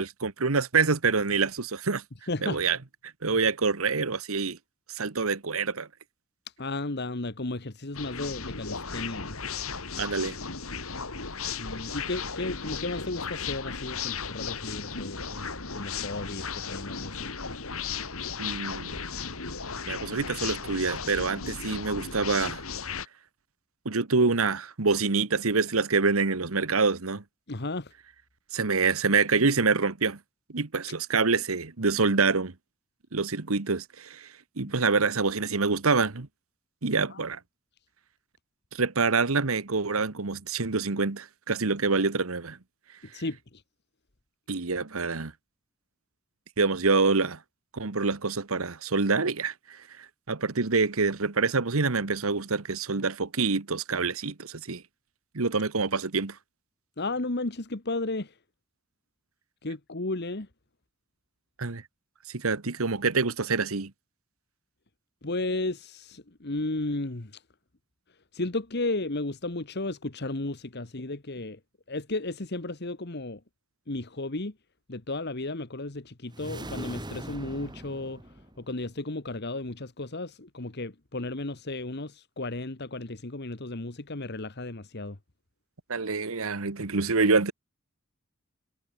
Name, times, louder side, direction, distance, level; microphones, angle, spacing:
voice 1, 0.0-2.0 2.4-2.8 3.2-4.6 4.9-5.9 10.0-10.3 18.4-19.0 19.9-22.6 23.8-27.2 28.5-30.2 30.5-32.5 33.1-34.3 34.6-36.3 36.8-37.4 38.7-42.6 44.5-45.3 46.6-47.4 47.7-49.5 50.3-54.8 55.3-56.4 61.6-61.8 62.3-63.9 85.9-87.5, right 4 dB, 80° right, 1.3 m, -26 dB
voice 2, 2.3-2.6 6.6-9.3 11.6-15.5 15.7-17.3 27.5-27.9 37.1-37.2 43.1-43.6 57.0-58.4 59.6-60.5 65.2-67.4 68.3-71.6 71.9-73.4 73.9-74.5 74.9-78.2 78.6-85.2, left 2 dB, 50° left, 1.5 m, -34 dB
sound 1, 7.9-23.1, left 5 dB, 80° left, 3.7 m, -35 dB
sound 2, 76.3-78.9, right 1 dB, 20° right, 2.1 m, -41 dB
head